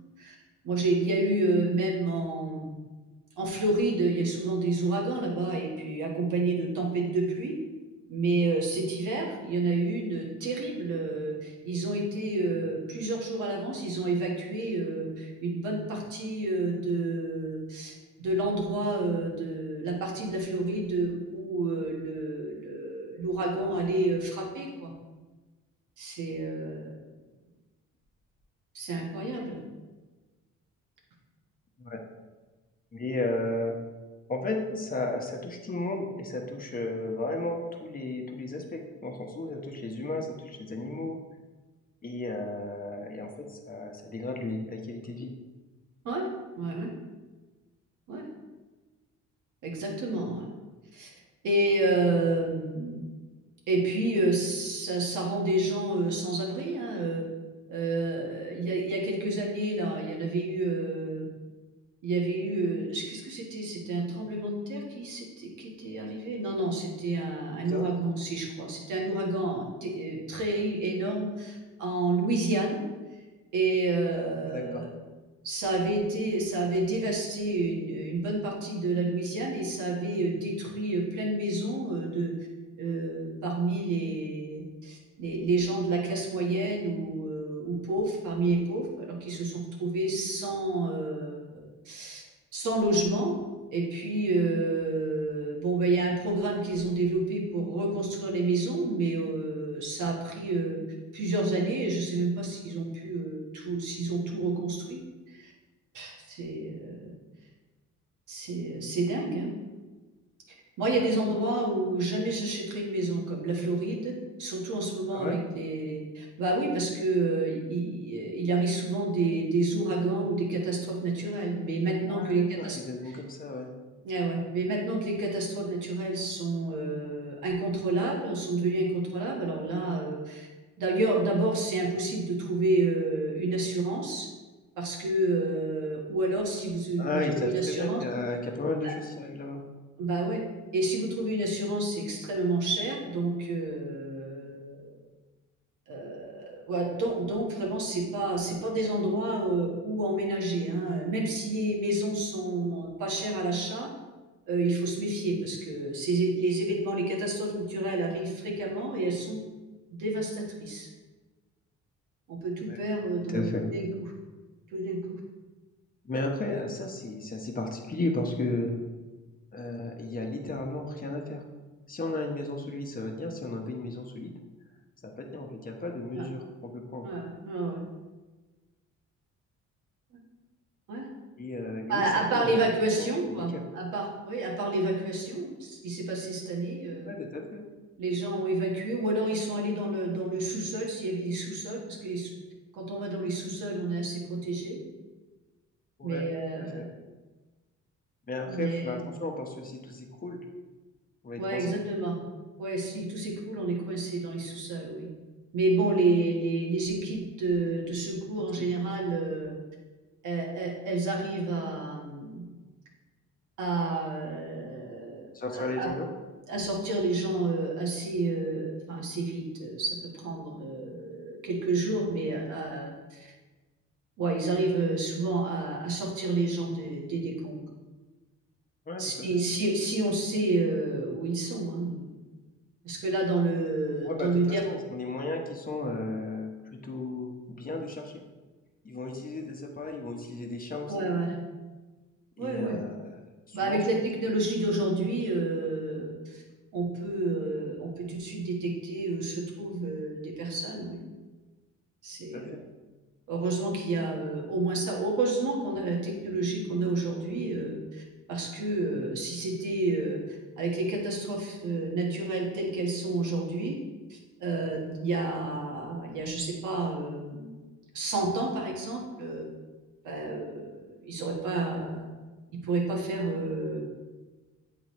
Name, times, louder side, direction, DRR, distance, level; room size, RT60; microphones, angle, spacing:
voice 1, 0.6-2.8 3.4-7.5 8.1-24.9 26.0-26.9 28.7-29.6 46.0-46.3 46.6-46.9 48.1-48.2 49.6-50.5 50.9-51.1 51.4-53.0 53.7-57.2 57.7-61.3 62.0-72.8 73.5-74.9 75.4-82.3 82.8-92.2 92.5-93.3 93.7-100.8 101.1-105.0 105.3-105.5 105.9-107.1 108.3-109.5 110.8-122.8 123.0-123.2 124.0-130.5 130.8-134.3 134.8-138.0 140.0-140.4 140.7-145.0 145.9-153.9 154.5-159.4 159.9-160.9 162.3-163.9 164.7-165.2 176.1-176.2 177.0-177.8 180.9-181.1 181.9-187.1 188.0-192.3 192.7-194.8 196.0-196.9 198.5-199.0 201.4-202.2 202.6-205.1 205.5-209.6 210.2-212.4 213.6-215.3 215.5-215.9 216.5-223.3 224.2-227.6 229.0-232.1 232.8-234.6 240.9-241.3 242.4-242.8 243.5-246.4 246.7-251.0 252.0-252.6 253.3-258.0 258.3-263.8 264.1-267.6 267.9-269.5 270.0-272.1 272.6-273.9, right 2 dB, 85° right, -2 dB, 1.4 m, -29 dB
voice 2, 32.9-33.8 34.3-41.2 42.0-45.3 67.7-67.9 74.5-74.8 110.9-111.0 115.1-115.4 122.1-123.7 137.0-139.6 162.7-162.8 163.3-163.6 166.0-168.7 169.5-171.4 171.9-174.3 175.0-177.1 181.4-182.6 183.0-183.6 187.1-187.6 196.0-196.2 196.6-196.9 198.3-200.5 201.2-201.7 208.6-208.7 215.3-216.1 228.9-229.4 234.0-238.2 238.8-240.9 242.4-243.2 243.5-243.8 252.3-252.6, left 2 dB, 30° left, 2 dB, 1.0 m, -34 dB
8.1 x 3.8 x 3.1 m, 1.2 s
cardioid pair, 90°, 30 cm